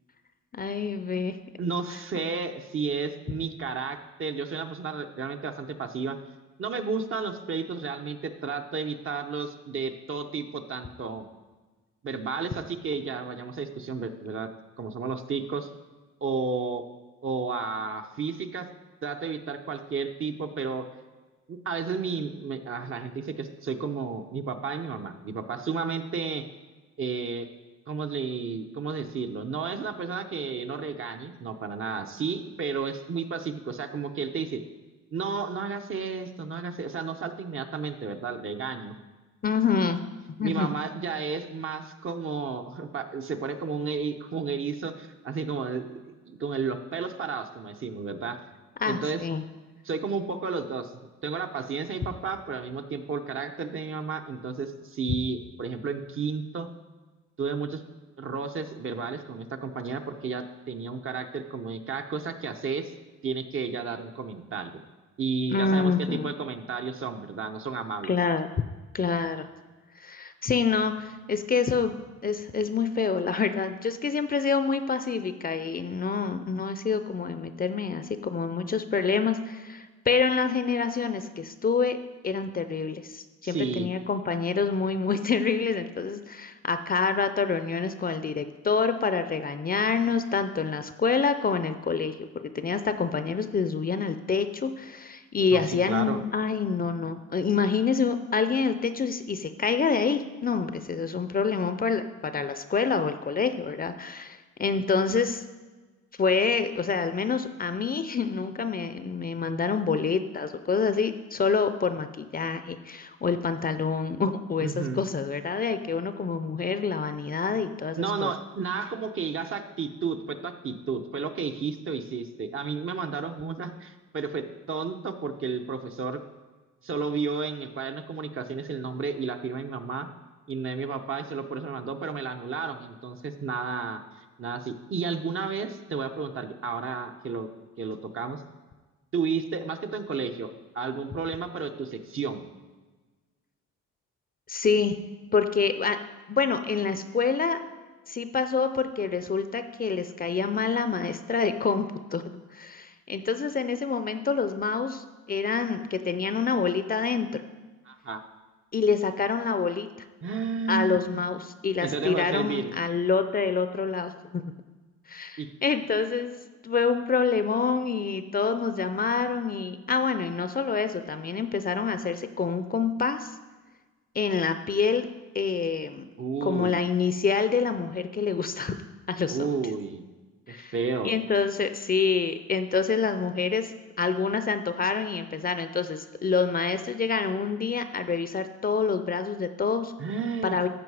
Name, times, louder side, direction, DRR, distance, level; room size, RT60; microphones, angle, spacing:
voice 1, 0.5-1.4 39.4-40.0 40.4-40.7 48.8-49.4 65.5-66.3 68.0-68.5 68.9-69.5 70.0-82.0 82.2-105.4 106.2-118.3 144.5-145.0 145.3-146.0 146.3-147.6 148.1-157.4 158.7-159.9 160.7-164.4 165.1-173.3 174.1-175.1 175.3-176.1 176.4-178.8 179.1-179.5 180.5-180.7 181.0-189.9 190.4-190.7, left 5 dB, 30° left, 10 dB, 0.5 m, -27 dB
voice 2, 1.6-6.2 6.6-11.3 12.0-14.5 14.8-15.7 16.2-16.8 17.2-18.7 19.0-20.9 21.5-26.5 27.0-27.5 27.9-34.6 35.1-39.0 40.4-48.4 48.9-49.2 49.8-50.9 51.2-56.7 57.4-57.8 58.2-62.9 63.2-64.8 65.2-68.1 83.4-83.9 95.5-95.6 95.9-96.2 114.6-115.0 118.0-126.2 126.8-130.1 130.5-134.0 134.4-137.5 137.8-138.4 139.1-140.5 140.7-142.4 157.9-158.2 160.2-161.2 161.8-162.7 165.4-165.5 176.2-176.8 179.3-180.0 180.5-181.1 190.0-190.6, right 5 dB, 45° right, 6 dB, 0.8 m, -32 dB
14.0 x 4.7 x 4.8 m, 1.3 s
cardioid pair, 90°, 30 cm